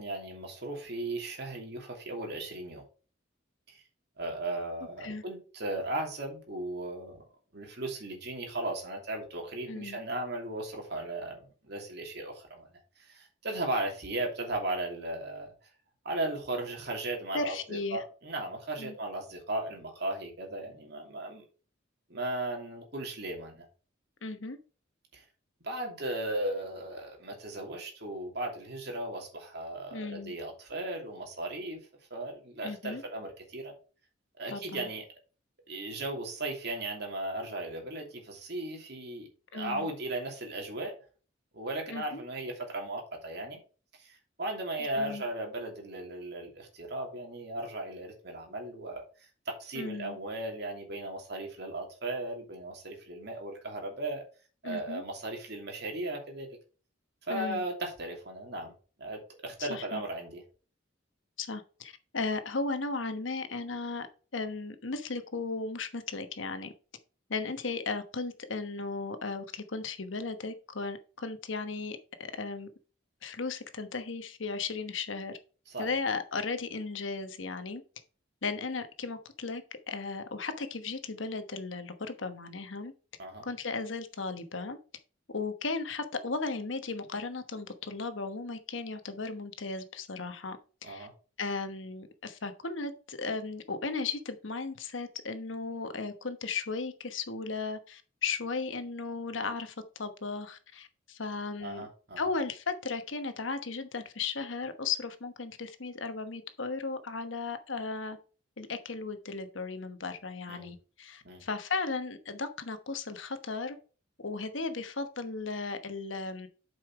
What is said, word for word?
يعني مصروفي الشهري يُوفى في أول عشرين يوم. آآ أوكي. كنت أعزب و والفلوس اللي تجيني خلاص أنا تعبت وأخريت إمم. مشان أعمل وأصرف على غسل أشياء أخرى معناها، تذهب على الثياب، تذهب على ال على الخروج الخرجات مع ترفيه. الأصدقاء، نعم الخرجات إمم. مع الأصدقاء، المقاهي كذا يعني ما ما ما نقولش لا معناها. اهم. بعد آه، ما تزوجت وبعد الهجرة وأصبح إمم. لدي أطفال ومصاريف، فلا اختلف اهم. الأمر كثيرًا. أكيد طبعًا. يعني جو الصيف يعني عندما أرجع إلى بلدي في الصيف ي إمم. أعود إلى نفس الأجواء، ولكن أعرف اهم. أنه هي فترة مؤقتة يعني، وعندما ي جميل. أرجع إلى بلد ال ال ال الاغتراب يعني أرجع إلى رتم العمل وتقسيم إمم. الأموال يعني بين مصاريف للأطفال، بين مصاريف للماء والكهرباء، آآ اهم. مصاريف للمشاريع كذلك، إمم. فتختلف هنا نعم، ات اختلف صحيح. الأمر عندي. صح. آآ هو نوعًا ما أنا آمم مثلِك ومش مثلِك يعني، لإن أنتِ آآ قُلتِ إنه آآ وقت اللي كنت في بلدِك كن كنت يعني آمم فلوسِك تنتهي في عشرين الشهر، صحيح، هذايا already إنجاز يعني، لإن أنا كيما قُلت لك آآ وحتى كيف جيت لبلد ال الغُربة معناها، أها، كنت لا أزال طالبة، وكان حتى وضعي المادي مقارنةً بالطلاب عمومًا كان يُعتبر ممتاز بصراحة. أها، آمم، فكنت آمم، وأنا جيت بmindset إنه آآ، كنت شوي كسولة، شوي إنه لا أعرف الطبخ، فآمم، أها، أها، أول فترة كانت عادي جدًا في الشهر أصرف ممكن ثلاثمية، أربعمية يورو على آآ، الأكل والdelivery من برّا إمم، يعني. إمم، ففعلًا دق ناقوس الخطر، وهذايا بفضل ال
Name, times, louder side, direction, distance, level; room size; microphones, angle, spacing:
voice 1, 0.0-2.8 3.7-3.8 4.2-7.2 7.5-12.7 13.0-15.5 16.0-21.4 22.1-23.7 25.1-25.2 25.6-31.8 32.1-33.7 34.4-35.0 35.7-39.3 39.5-40.9 41.5-43.6 44.0-49.3 49.6-54.2 54.6-56.5 57.3-58.7 59.0-60.4 75.7-76.0 83.2-83.5 90.8-91.1 101.6-102.2 110.5-110.7 111.2-111.4, right 2 dB, 55° right, 2.7 m, -36 dB
voice 2, 9.7-10.0 17.3-18.0 18.8-18.9 24.2-24.6 29.9-30.4 32.6-33.0 34.5-34.9 39.5-39.9 41.9-42.2 44.9-45.2 49.7-50.2 54.6-55.0 57.3-57.6 59.6-60.0 61.4-64.1 64.3-66.7 67.3-72.7 73.2-75.4 75.8-77.8 78.4-79.6 79.9-82.9 83.4-84.8 85.3-91.1 91.4-101.9 102.2-108.2 108.6-113.8 114.2-116.5, left 4 dB, 80° left, 1.1 m, -36 dB
7.9 x 5.6 x 4.9 m
head